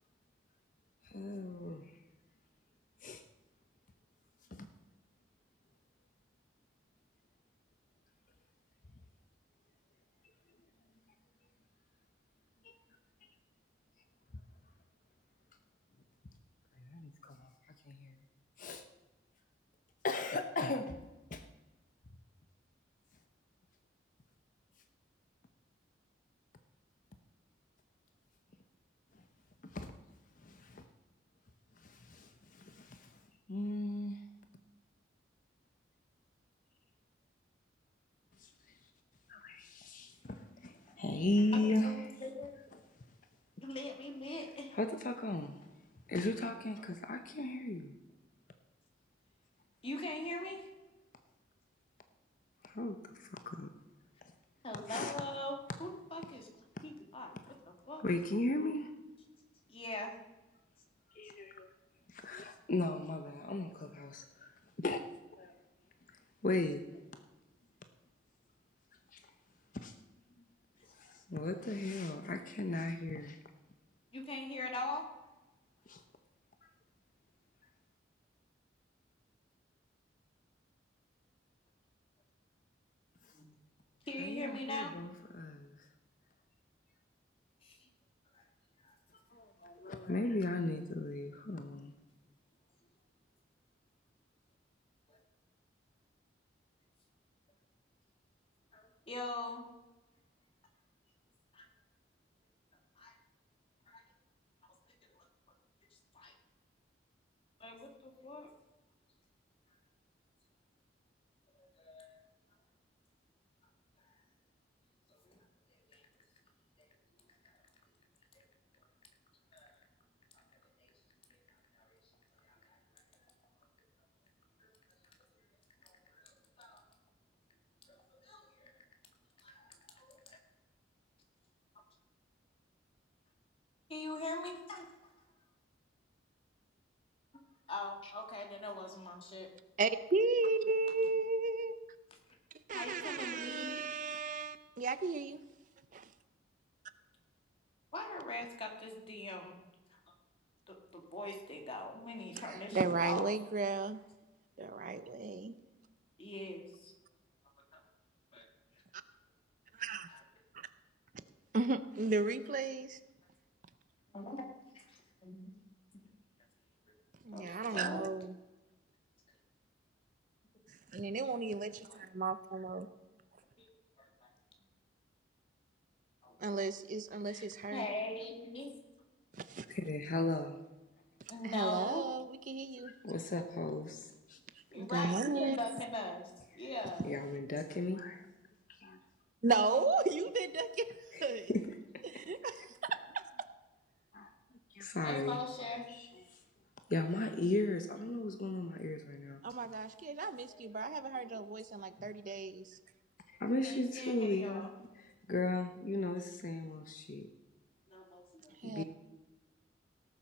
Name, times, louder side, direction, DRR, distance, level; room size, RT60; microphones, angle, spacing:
voice 1, 1.0-1.9 3.0-3.2 4.5-4.7 12.6-12.7 16.8-18.2 18.6-18.8 20.0-21.0 21.3-21.4 29.7-29.9 30.4-30.8 31.8-33.2 33.5-34.2 38.4-38.5 39.3-41.9 44.7-45.7 46.1-48.0 52.6-53.7 54.9-55.1 56.8-56.9 58.0-58.9 61.1-61.7 62.1-65.0 65.3-65.5 66.4-67.0 69.1-69.3 69.8-69.9 70.9-73.4 75.9-76.0 84.2-85.9 89.3-91.9 179.7-180.6 182.8-184.4 187.0-188.3 188.7-189.0 191.1-191.6 194.1-194.3 194.7-195.4 195.9-196.4 196.9-199.4 202.0-202.1 203.4-204.7 205.0-207.3 208.6-208.8, left 2 dB, 45° left, 8 dB, 0.8 m, -37 dB
voice 2, 41.5-42.5 43.6-44.8 49.8-50.7 54.6-56.5 56.8-58.0 59.7-60.1 74.1-75.1 83.3-83.5 84.1-85.0 87.6-87.9 88.3-88.4 88.8-88.9 95.1-95.2 98.7-99.6 101.5-101.7 103.0-103.2 103.9-104.0 105.1-105.3 106.1-106.3 107.6-108.5 111.6-112.1 115.1-115.2 115.9-116.0 117.4-117.6 119.5-119.7 120.8-120.9 121.7-122.0 122.4-122.8 124.6-124.7 125.9-126.8 127.9-128.7 129.4-130.4 133.9-134.9 137.7-139.5 142.7-144.3 147.9-149.5 149.9-150.0 150.7-153.3 156.2-156.9 157.7-157.8 158.3-158.5 160.1-160.2 164.1-164.4 164.7-165.4 167.3-168.1 171.9-172.0 173.6-173.7 174.0-174.3 176.2-176.4 177.3-178.7 181.3-182.1 184.7-187.1 195.0-195.9 200.5-200.7 201.1-201.4 203.6-204.7 207.9-208.6, left 2 dB, 30° left, 3 dB, 1.9 m, -42 dB
voice 3, 139.8-141.8 142.7-145.4 145.9-146.1 152.4-154.0 154.6-155.5 159.8-160.1 160.5-160.7 161.5-163.0 167.2-168.3 170.9-172.9 176.4-177.8 179.3-179.7 181.4-182.9 184.7-185.6 189.4-190.9 191.2-191.5 192.0-193.5 199.4-202.8 208.6-208.8, right 3 dB, 45° right, 14 dB, 0.5 m, -35 dB
17.5 x 7.3 x 6.2 m, 1.1 s
head